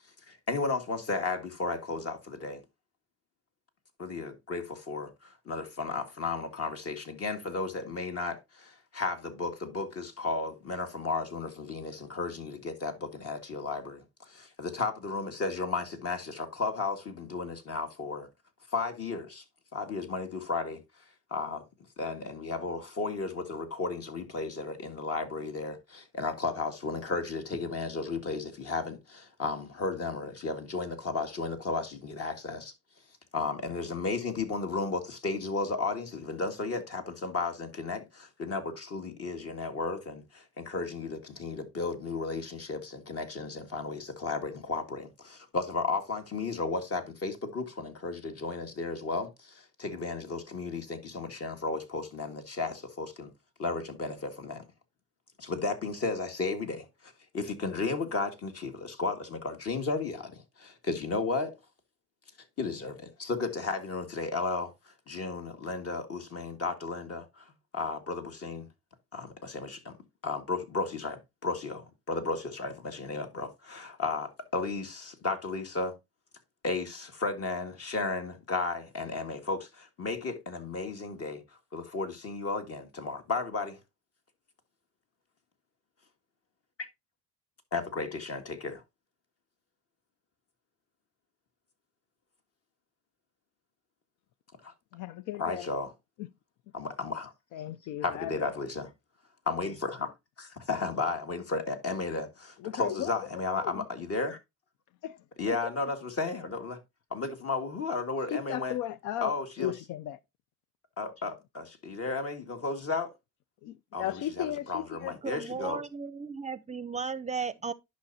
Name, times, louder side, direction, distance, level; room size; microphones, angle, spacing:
voice 1, 0.3-2.6 4.0-18.3 18.7-19.4 19.7-20.8 21.3-21.6 22.0-32.7 33.3-53.3 53.6-54.6 55.4-61.6 62.6-64.7 65.1-68.7 69.1-70.0 70.2-75.9 76.6-81.4 81.7-83.8 87.7-88.8 94.6-94.7 95.4-95.9 96.7-97.3 98.0-98.9 99.5-100.1 100.4-104.4 105.4-106.8 107.1-108.8 109.2-109.7 111.0-113.1 113.9-115.8, left 3 dB, 50° left, 1.8 m, -34 dB
voice 2, 94.9-95.7 96.2-96.3 97.5-98.5 102.6-103.1 103.6-103.8 105.0-105.2 105.5-105.7 108.3-109.3 109.6-110.2 113.6-115.1, left 12 dB, 90° left, 0.5 m, -35 dB
voice 3, 115.2-117.7, right 5 dB, 25° right, 0.5 m, -35 dB
10.5 x 5.7 x 2.6 m
cardioid pair, 90°, 30 cm